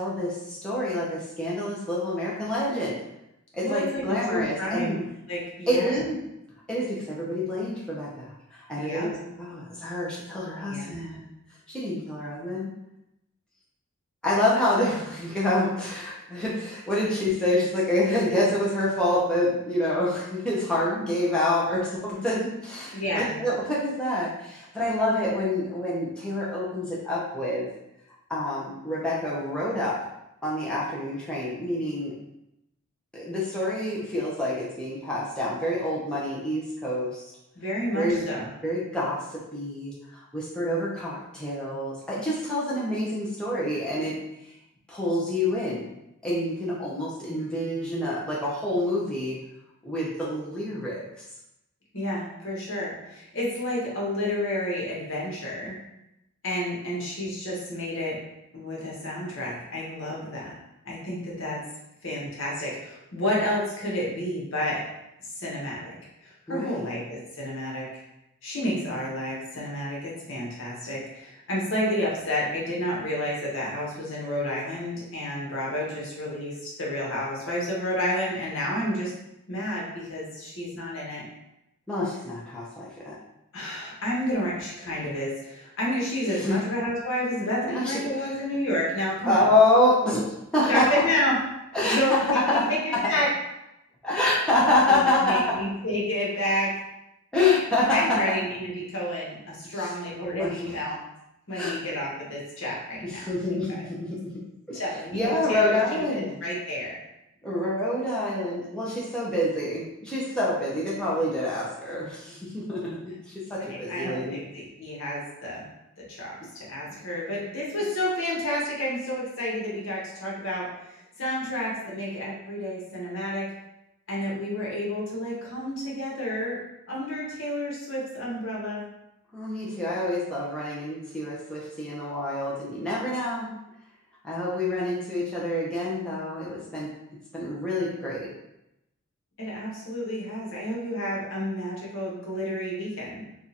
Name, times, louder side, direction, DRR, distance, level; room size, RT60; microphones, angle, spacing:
voice 1, 0.0-3.0 3.5-5.0 5.7-6.2 6.7-11.2 11.7-12.7 14.2-27.7 28.3-30.0 30.4-32.1 33.1-37.2 37.9-38.3 38.6-44.1 44.9-45.8 46.2-49.4 49.8-51.0 66.5-66.9 68.7-69.0 81.9-83.1 86.3-86.6 87.7-88.3 89.3-91.1 91.7-92.0 92.3-92.6 94.0-95.6 97.3-98.4 99.7-99.9 100.3-100.5 101.5-101.8 103.0-104.1 104.7-104.8 105.1-106.3 107.4-113.1 113.5-114.4 129.3-133.5 134.2-136.9 137.3-138.3, left 1 dB, 5° left, -8 dB, 0.6 m, -27 dB
voice 2, 3.6-6.0 8.8-9.1 10.6-11.0 22.9-23.3 37.6-38.5 51.9-55.7 56.4-58.2 58.5-60.5 60.8-61.6 62.0-64.8 65.3-65.9 66.2-67.9 68.4-79.1 79.5-81.2 83.5-89.5 90.7-91.4 91.8-93.3 94.9-96.7 97.9-101.0 101.5-103.3 104.7-107.0 113.7-115.6 116.0-116.3 116.7-123.4 124.1-126.6 126.9-128.8 139.4-143.2, left 1 dB, 65° left, -4 dB, 1.1 m, -30 dB
2.7 x 2.4 x 4.1 m, 0.86 s
head